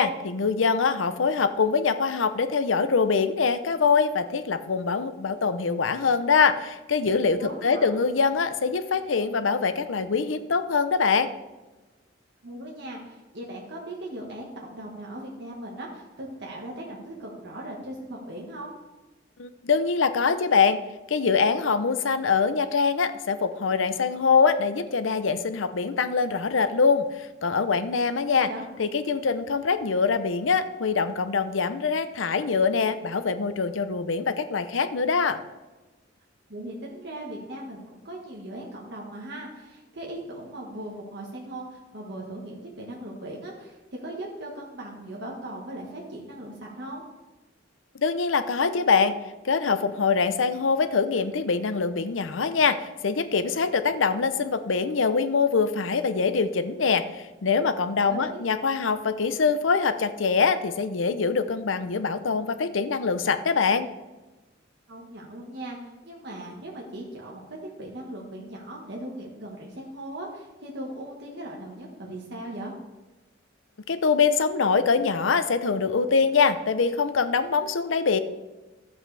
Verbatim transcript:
Thì ngư dân á, họ phối hợp cùng với nhà khoa học để theo dõi rùa biển nè, cá voi và thiết lập vùng bảo bảo tồn hiệu quả hơn đó. Cái dữ liệu thực tế từ ngư dân á, sẽ giúp phát hiện và bảo vệ các loài quý hiếm tốt hơn đó bạn. Hay quá nha. Vậy bạn có biết cái dự án cộng đồng nào ở Việt Nam mình á, từng tạo ra tác động tích cực rõ rệt trên sinh vật biển không? Đương nhiên là có chứ bạn. Cái dự án Hòn Mun Xanh ở Nha Trang á, sẽ phục hồi rạn san hô á, để giúp cho đa dạng sinh học biển tăng lên rõ rệt luôn. Còn ở Quảng Nam á Vậy nha, hả? thì cái chương trình không rác nhựa ra biển á, huy động cộng đồng giảm rác thải nhựa nè, bảo vệ môi trường cho rùa biển và các loài khác nữa đó. Vậy thì tính ra Việt Nam mình cũng có nhiều dự án cộng đồng mà ha. Cái ý tưởng mà vừa phục hồi san hô và vừa thử nghiệm thiết bị năng lượng biển á, thì có giúp cho cân bằng giữa bảo tồn với lại phát triển năng lượng sạch không? Đương nhiên là có chứ bạn. Kết hợp phục hồi rạn san hô với thử nghiệm thiết bị năng lượng biển nhỏ nha, sẽ giúp kiểm soát được tác động lên sinh vật biển nhờ quy mô vừa phải và dễ điều chỉnh nè. Nếu mà cộng đồng á, nhà khoa học và kỹ sư phối hợp chặt chẽ thì sẽ dễ giữ được cân bằng giữa bảo tồn và phát triển năng lượng sạch đó bạn. Công nhận luôn nha. Nhưng mà nếu mà chỉ chọn một cái thiết bị năng lượng biển nhỏ để thử nghiệm gần rạn san hô á, thì thường ưu tiên cái loại nào nhất và vì sao vậy? Cái tua bin sống nổi cỡ nhỏ sẽ thường được ưu tiên nha, tại vì không cần đóng bóng xuống đáy biển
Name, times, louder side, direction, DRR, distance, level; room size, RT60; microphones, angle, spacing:
voice 1, 0.0-11.3 19.4-20.8 21.1-28.5 28.8-35.4 48.0-49.1 49.4-63.9 73.9-78.2, left 5 dB, 85° left, 11 dB, 0.6 m, -24 dB
voice 2, 7.4-8.0 12.4-18.8 28.0-28.7 36.5-47.0 58.0-58.4 64.9-72.7, right 1 dB, 60° right, -2 dB, 1.6 m, -39 dB
12.5 x 7.9 x 3.4 m, 1.1 s
head